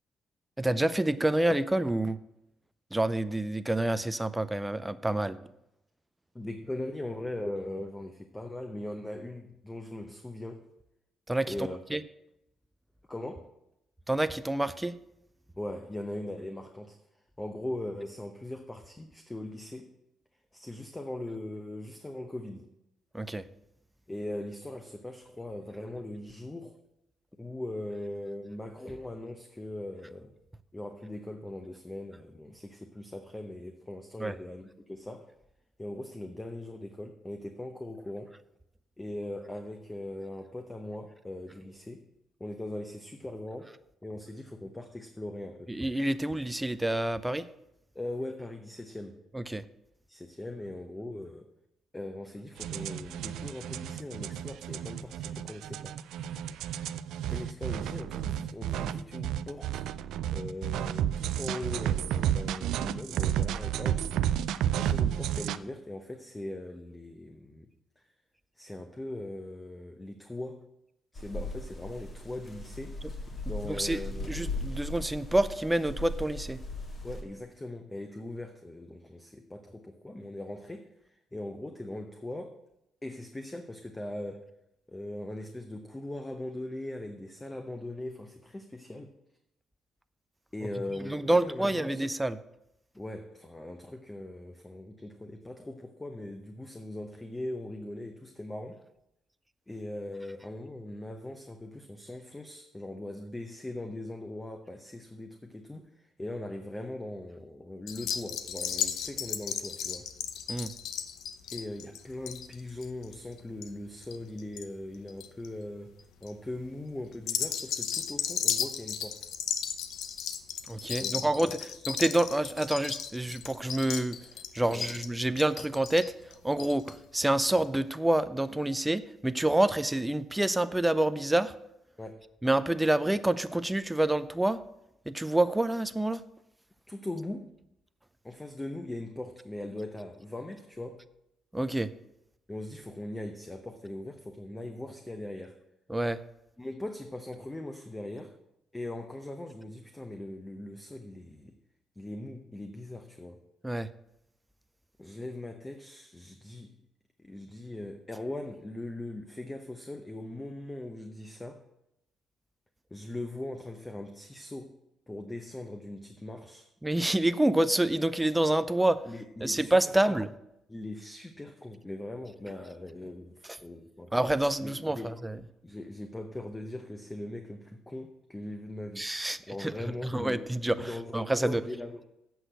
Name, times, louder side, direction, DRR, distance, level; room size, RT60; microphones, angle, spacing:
voice 1, 0.6-2.2 2.9-5.4 11.3-11.5 11.9-12.0 14.1-14.9 23.1-23.4 34.2-34.3 45.7-47.5 49.3-49.6 73.7-74.0 74.3-76.6 91.0-92.4 110.5-110.7 120.7-121.6 121.9-124.2 124.5-126.1 126.4-131.5 132.4-134.6 135.1-136.2 141.5-141.9 145.9-146.2 153.6-153.9 166.8-169.0 169.4-170.3 174.1-175.4 179.0-179.7 180.0-181.6, right 1 dB, 10° right, 13 dB, 0.5 m, -27 dB
voice 2, 6.3-10.6 11.5-12.0 13.1-13.5 15.6-17.0 17.4-19.9 20.5-22.7 24.1-26.8 27.4-30.3 30.7-35.3 35.8-38.4 39.0-42.1 42.4-43.8 44.0-45.8 47.9-49.2 50.1-51.5 51.9-56.2 57.3-59.8 60.3-64.1 64.8-67.7 68.0-68.1 68.6-70.7 71.1-73.0 73.5-74.5 77.0-82.6 83.0-84.5 84.9-89.2 90.5-92.0 92.9-98.8 99.7-110.1 111.5-119.3 121.0-121.8 124.7-124.9 132.0-132.3 136.9-137.5 138.2-141.0 142.5-145.6 146.6-148.4 148.7-151.5 152.0-153.4 155.0-156.8 157.2-161.6 162.9-164.8 165.1-166.7 169.0-169.8 170.7-174.1 174.6-175.2 175.6-179.1 179.5-182.0, left 1 dB, 15° left, 6 dB, 0.9 m, -40 dB
sound 1, 52.6-65.6, right 10 dB, 85° right, 0.4 m, -31 dB
sound 2, 71.1-77.2, left 2 dB, 40° left, 2.0 m, -38 dB
sound 3, 107.9-114.6 114.9-115.5 116.0-116.3 117.1-126.9 127.2-127.3 127.6-127.7, left 8 dB, 85° left, 0.7 m, -35 dB
8.1 x 6.2 x 8.0 m, 0.84 s
cardioid pair, 90°, 0 cm